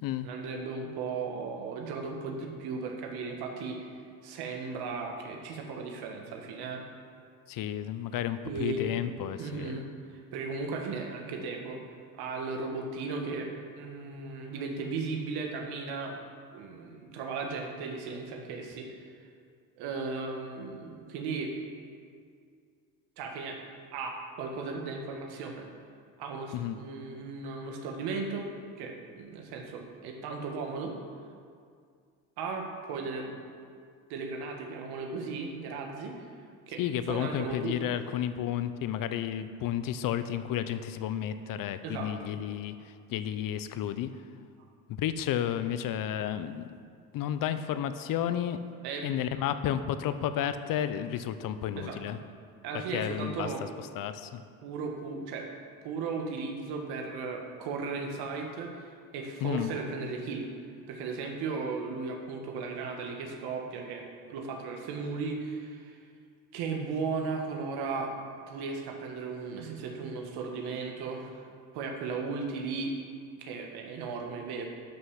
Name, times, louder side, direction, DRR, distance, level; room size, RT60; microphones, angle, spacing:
voice 1, 0.2-4.0 4.2-6.8 8.4-9.1 9.4-11.8 12.2-13.5 13.8-16.2 16.5-19.0 19.8-21.5 23.2-23.6 23.9-25.7 26.2-28.5 28.8-30.9 32.4-33.4 34.1-36.3 36.7-37.9 41.8-42.3 48.8-49.1 51.7-52.0 52.6-53.7 54.6-55.5 55.8-60.5 60.9-66.0 66.5-72.9 73.4-74.7, right 4 dB, 70° right, 2 dB, 1.7 m, -36 dB
voice 2, 7.5-9.8 26.5-26.8 36.8-44.1 44.9-46.8 47.1-48.6 49.0-52.2 52.7-53.5 53.9-54.4 59.4-59.8, left 10 dB, 55° left, 11 dB, 0.6 m, -32 dB
12.0 x 5.7 x 5.7 m, 2.2 s
supercardioid pair, 90°, 40 cm